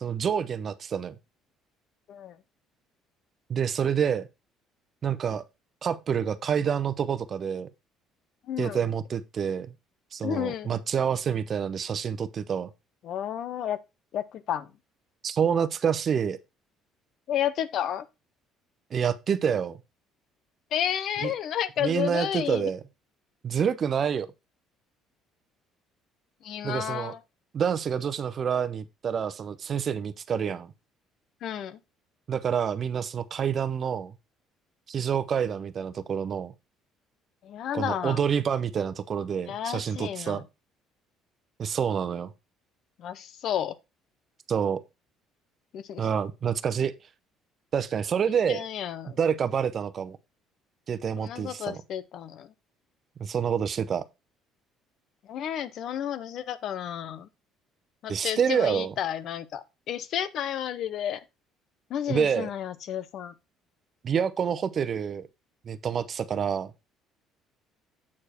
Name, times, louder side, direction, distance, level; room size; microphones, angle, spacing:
voice 1, 0.0-1.1 3.5-4.3 5.0-5.4 5.8-7.7 8.6-9.7 10.1-12.7 15.2-16.4 18.9-19.8 21.2-21.3 21.8-22.8 23.4-24.3 26.6-27.1 27.5-30.7 32.3-34.2 34.9-36.5 37.7-40.4 41.6-42.3 44.5-44.8 46.0-46.9 47.7-48.6 49.2-50.2 50.9-51.8 53.2-54.1 58.1-58.9 62.1-62.5 64.0-65.3 65.6-66.7, right 7 dB, 45° right, 0.8 m, -27 dB
voice 2, 2.1-2.4 8.5-8.8 10.2-10.7 13.0-13.8 14.1-14.7 17.3-18.1 20.7-22.7 26.4-27.2 31.4-31.8 37.4-38.2 39.5-40.4 43.0-43.7 45.7-46.1 48.5-49.2 51.2-52.5 55.2-57.3 58.0-61.2 61.9-63.3, left 10 dB, 65° left, 0.8 m, -31 dB
8.5 x 4.7 x 4.3 m
supercardioid pair, 75°, 0 cm